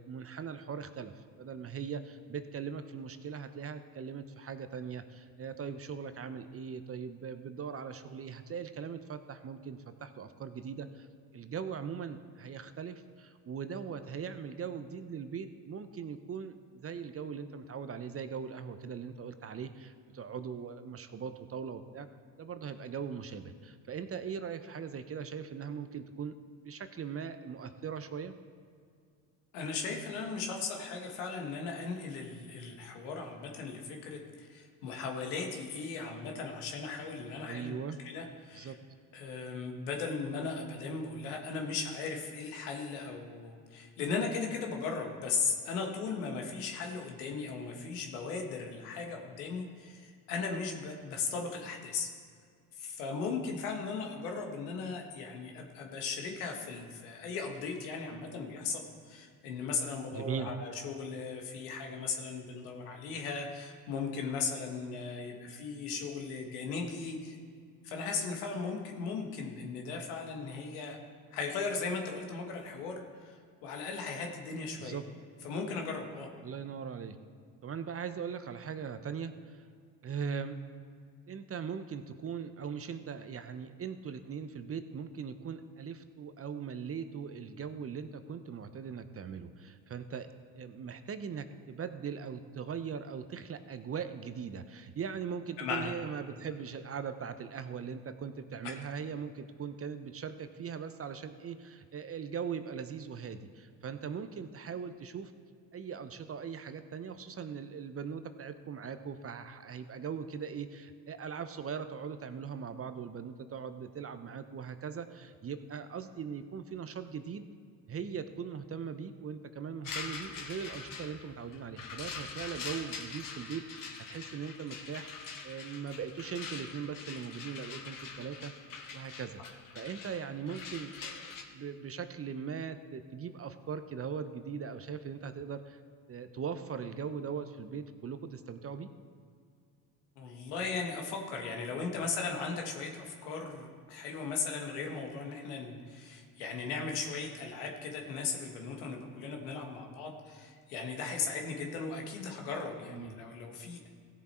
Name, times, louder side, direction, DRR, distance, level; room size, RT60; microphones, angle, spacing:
voice 1, 0.0-11.1 11.3-22.1 22.4-26.3 26.6-28.3 37.5-38.0 38.5-38.8 60.1-60.5 74.8-75.0 76.4-77.2 77.6-79.6 80.0-80.6 81.3-90.3 90.5-105.3 105.7-117.5 117.9-128.5 128.9-135.8 136.1-138.9 152.9-153.2, right 6 dB, 30° right, 10 dB, 0.7 m, -40 dB
voice 2, 29.5-38.7 39.1-52.1 52.7-67.4 67.8-71.0 71.3-75.0 75.4-76.3 95.6-95.9 98.6-98.7 140.2-153.9, left 4 dB, 80° left, 2 dB, 1.7 m, -37 dB
sound 1, 119.8-131.4, left 5 dB, 45° left, 1.4 m, -44 dB
16.0 x 7.0 x 4.4 m, 2.2 s
hypercardioid pair, 65°, 45 cm